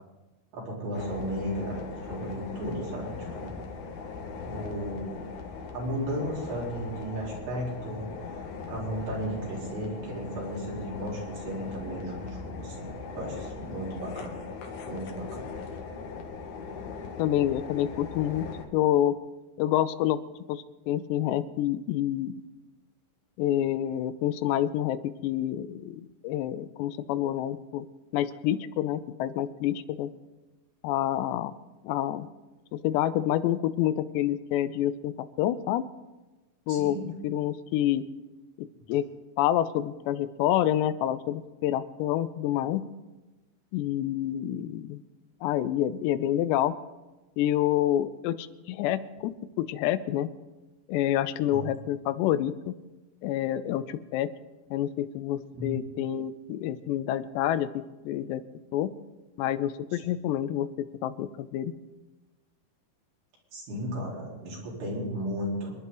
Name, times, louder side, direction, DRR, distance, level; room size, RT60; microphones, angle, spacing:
voice 1, 0.5-3.5 4.5-5.2 5.7-14.4 14.9-15.6 36.7-37.0 51.5-51.6 55.5-55.8 59.9-60.0 63.5-65.8, equal, 65° right, -4 dB, 5.9 m, -35 dB
sound 1, 0.9-18.7, left 5 dB, 60° left, 2.1 m, -40 dB
voice 2, 17.2-19.2 19.6-20.2 20.5-22.3 23.4-27.9 28.1-30.1 30.8-31.5 31.8-32.3 32.7-35.8 36.7-38.0 38.6-39.1 39.4-42.9 43.7-45.0 45.4-46.8 47.4-50.3 50.9-52.7 53.2-54.3 54.7-58.4 58.7-58.9 59.4-61.7, left 12 dB, 85° left, 13 dB, 2.8 m, -28 dB
26.5 x 11.0 x 3.9 m, 1.1 s
omnidirectional pair, 4.9 m